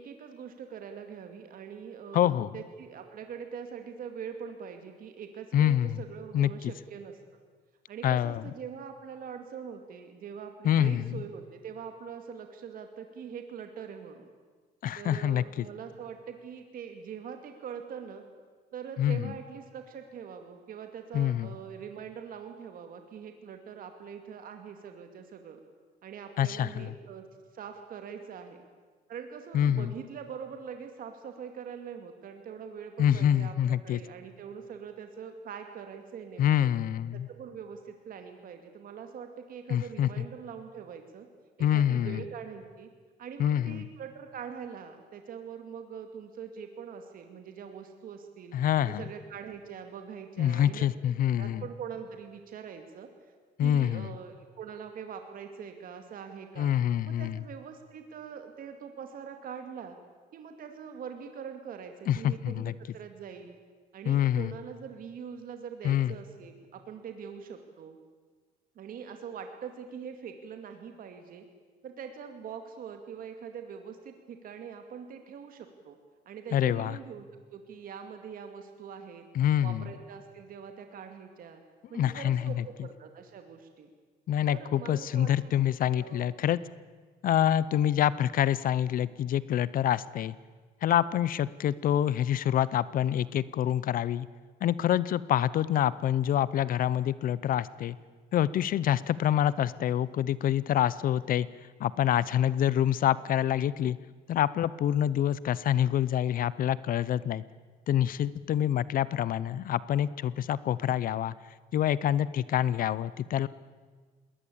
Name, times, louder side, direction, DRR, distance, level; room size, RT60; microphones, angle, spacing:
voice 1, 0.0-7.2 7.9-14.3 15.0-18.2 18.7-25.6 26.0-27.3 27.5-28.6 29.1-36.7 37.1-41.3 41.6-42.9 43.2-48.6 48.9-53.1 53.6-56.7 57.1-60.0 60.3-63.6 63.9-68.0 68.8-71.5 71.8-76.0 76.3-77.3 77.5-79.3 79.6-81.6 81.9-83.9 84.5-86.4, right 7 dB, 55° right, 6 dB, 2.3 m, -43 dB
voice 2, 2.1-2.5 5.5-6.0 6.3-6.7 8.0-8.4 10.6-11.2 14.8-15.4 19.0-19.3 21.1-21.5 26.4-26.9 29.5-29.9 33.0-34.0 36.4-37.3 39.7-40.2 41.6-42.2 43.4-43.9 48.5-49.1 50.4-51.6 53.6-54.1 56.6-57.4 62.1-62.7 64.1-64.5 65.8-66.1 76.5-77.0 79.3-79.8 81.9-82.6 84.3-86.6 87.2-90.3 90.8-94.3 94.6-98.0 98.3-101.5 101.8-104.0 104.3-107.4 107.9-111.3 111.7-113.5, left 10 dB, 55° left, 19 dB, 0.7 m, -26 dB
21.5 x 19.0 x 8.6 m, 1.5 s
cardioid pair, 110°, 17 cm